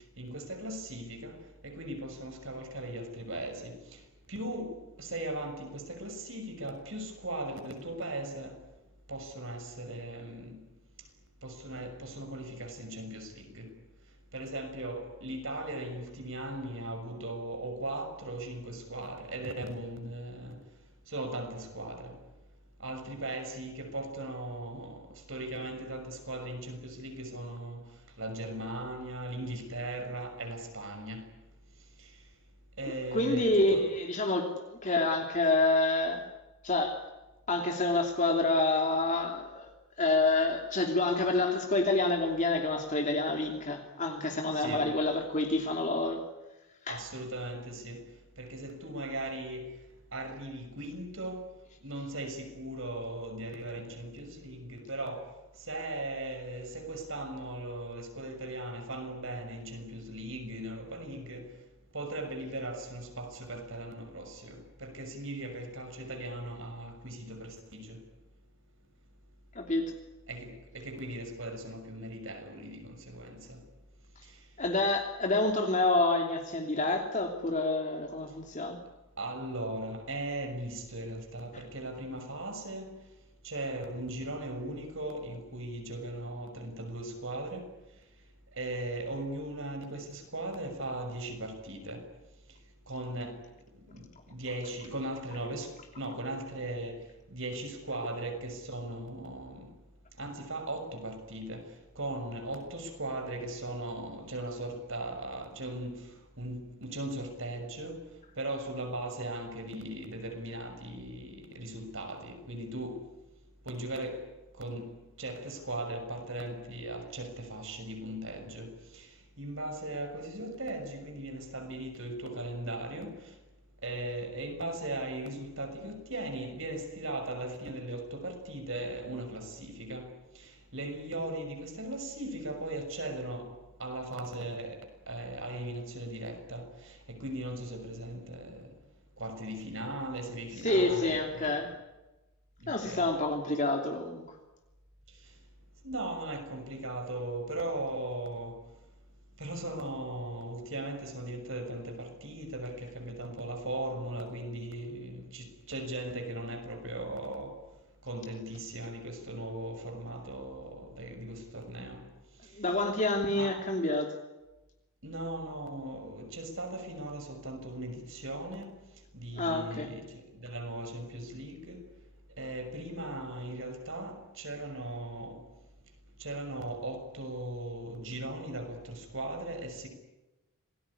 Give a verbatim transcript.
in questa classifica e quindi possono scavalcare gli altri paesi. Più sei avanti in questa classifica, più squadre del tuo paese possono essere possono, possono qualificarsi in Champions League. Per esempio l'Italia negli ultimi anni ha avuto o quattro o cinque squadre ed è un, sono tante squadre. Altri paesi che portano storicamente tante squadre in Champions League sono la Germania, l'Inghilterra e la Spagna. E quindi diciamo che anche, cioè, anche se una squadra Eh, cioè tipo anche per le altre scuole italiane conviene che una scuola italiana vinca, anche se non è sì. magari quella per cui tifano loro. Assolutamente sì, perché se tu magari arrivi quinto non sei sicuro di arrivare in Champions League, però se, se quest'anno le scuole italiane fanno bene in Champions League, in Europa League, potrebbe liberarsi uno spazio per te l'anno prossimo, perché significa che il calcio italiano ha acquisito prestigio. Capito. E che, e che quindi le squadre sono più meritevoli di conseguenza. Ed è, ed è un torneo a eliminazione diretta oppure come funziona? Allora, è misto in realtà, perché la prima fase c'è un girone unico in cui giocano trentadue squadre e ognuna di queste squadre fa dieci partite con dieci con altre nove no, con altre dieci squadre che sono anzi fa otto partite con otto squadre che sono c'è una sorta c'è un, un, c'è un sorteggio però sulla base anche di determinati risultati, quindi tu puoi giocare con certe squadre appartenenti a certe fasce di punteggio. In base a questi sorteggi quindi viene stabilito il tuo calendario eh, e in base ai risultati che ottieni viene stilata alla fine delle otto partite una classifica. Le migliori di questa classifica poi accedono alla fase eh, a eliminazione diretta e quindi non so se è presente quarti di finale, semifinale. Sì, sì, ok. È un sistema un po' complicato comunque. No, non è complicato, però, però sono, ultimamente sono diventate tante partite perché è cambiata un po' la formula, quindi ci- c'è gente che non è proprio contentissima di questo nuovo formato de- di questo torneo. Da quanti anni è cambiato? No, no, c'è stata finora soltanto un'edizione di- Ah, ok. della nuova Champions League. E prima in realtà c'erano c'erano otto gironi da quattro squadre e si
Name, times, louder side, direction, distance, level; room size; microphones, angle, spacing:
voice 1, 0.2-1.4 1.6-3.8 4.3-8.6 9.1-10.5 11.4-13.7 14.3-20.6 21.1-22.1 22.8-25.0 25.3-27.8 28.2-31.2 32.8-33.9 44.5-44.9 46.9-48.0 48.4-49.6 50.1-51.4 51.8-55.3 55.7-61.5 61.9-68.0 70.3-73.6 79.2-82.9 83.4-87.7 88.6-92.0 92.9-93.4 93.9-95.7 96.0-97.0 97.3-99.7 100.2-101.6 102.0-106.0 106.4-108.0 108.4-113.0 113.7-114.2 114.6-114.9 115.2-119.0 119.4-123.1 123.8-130.1 130.7-133.5 133.8-134.8 135.1-138.6 139.2-141.5 142.6-143.1 145.8-148.6 149.4-157.6 158.1-162.0 163.4-163.6 165.0-168.7 169.1-170.1 170.3-171.8 172.4-175.4 176.2-179.9, right 1 dB, 65° right, 6.4 m, -38 dB
voice 2, 33.1-36.2 36.6-37.0 37.5-39.7 40.0-46.2 46.9-47.0 69.5-69.9 74.6-78.8 140.6-141.7 142.7-144.2 162.6-164.1 169.4-169.9, left 2 dB, 35° left, 3.0 m, -28 dB
27.0 x 20.0 x 10.0 m
head